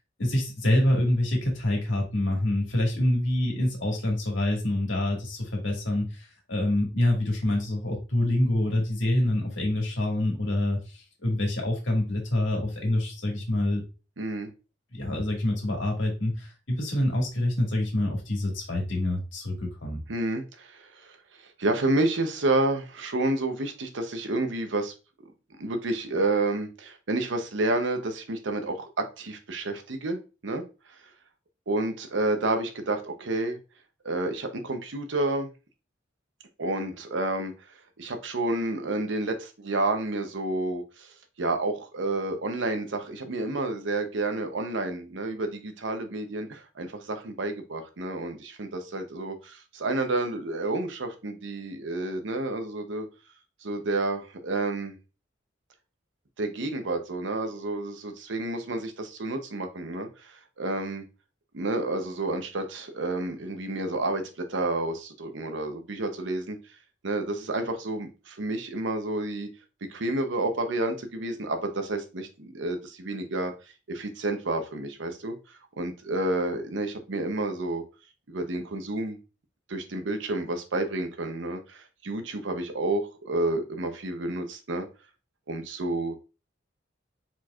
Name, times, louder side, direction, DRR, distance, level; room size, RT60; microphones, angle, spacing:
voice 1, 0.2-13.8 14.9-20.0, left 1 dB, 75° left, 0 dB, 1.9 m, -26 dB
voice 2, 14.2-14.5 20.1-21.2 21.6-24.9 25.6-30.6 30.9-31.0 31.7-33.6 34.0-35.5 36.6-37.5 38.0-41.1 41.4-53.1 53.6-55.0 56.4-61.0 61.5-66.6 67.0-69.5 69.9-73.5 73.9-75.4 75.8-77.8 78.3-79.2 79.7-84.9 85.5-86.1, right 2 dB, 70° right, 6 dB, 0.8 m, -30 dB
4.4 x 4.4 x 2.4 m, 0.31 s
head